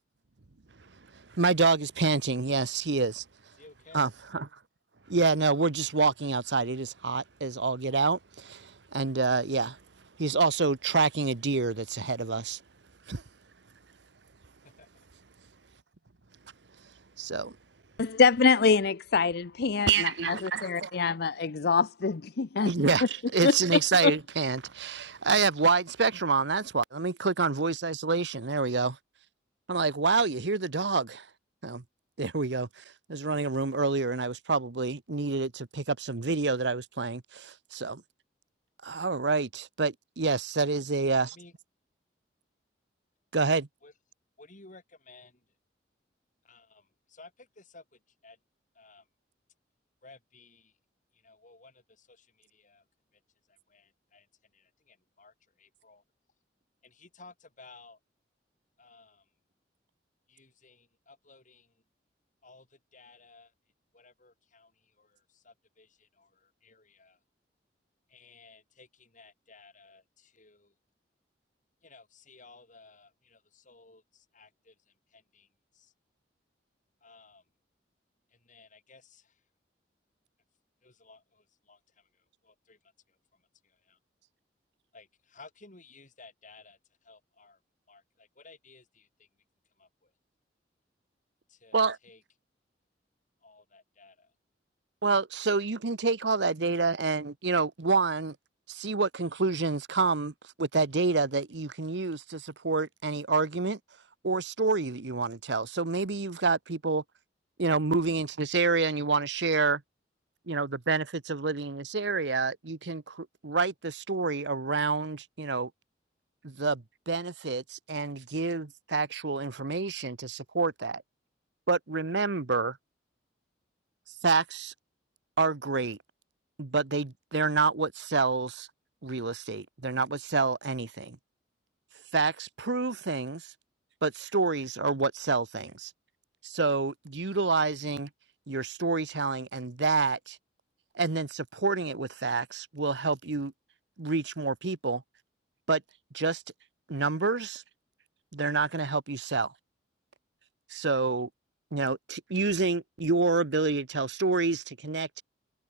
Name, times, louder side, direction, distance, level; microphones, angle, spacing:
voice 1, 1.1-3.2 3.9-4.5 5.1-9.8 10.2-12.6 13.1-13.2 17.2-17.6 19.9-20.9 22.6-29.0 29.7-31.3 31.6-31.8 32.2-32.8 33.1-38.0 38.8-41.4 43.3-43.7 91.7-92.0 95.0-98.4 98.7-103.8 104.2-107.0 107.6-109.8 110.5-115.7 116.4-121.0 121.7-122.8 124.2-124.7 125.4-126.0 126.6-128.7 129.0-131.2 132.1-133.5 134.0-135.9 136.4-138.1 138.5-140.4 140.9-143.5 144.0-145.0 145.7-145.8 146.1-146.4 146.9-147.6 148.3-149.5 150.7-151.3 151.7-155.1, right 4 dB, 75° right, 1.0 m, -28 dB
voice 2, 3.6-4.0 14.8-14.9 41.4-41.5 43.8-43.9 44.4-45.3 46.5-46.8 47.1-47.3 47.6-47.8 48.2-48.4 48.8-49.0 50.0-50.7 51.2-51.7 52.6-52.8 53.7-54.2 54.9-55.3 55.6-56.0 56.8-58.0 58.8-59.2 60.3-61.6 62.4-62.6 62.9-63.5 63.9-64.7 65.0-65.1 65.4-65.9 66.2-66.3 66.6-67.2 68.1-70.0 70.3-70.7 71.8-74.0 74.3-74.7 75.3-75.5 77.0-77.4 78.5-79.2 80.8-81.2 81.7-81.8 82.5-82.8 84.9-85.1 85.3-86.8 87.1-87.6 87.9-88.0 88.4-89.0 89.8-89.9 91.6-91.8 92.1-92.2 93.4-94.3, left 3 dB, 45° left, 4.8 m, -55 dB
voice 3, 18.0-22.7 23.4-23.5 24.0-24.1, left 5 dB, 60° left, 0.6 m, -24 dB
head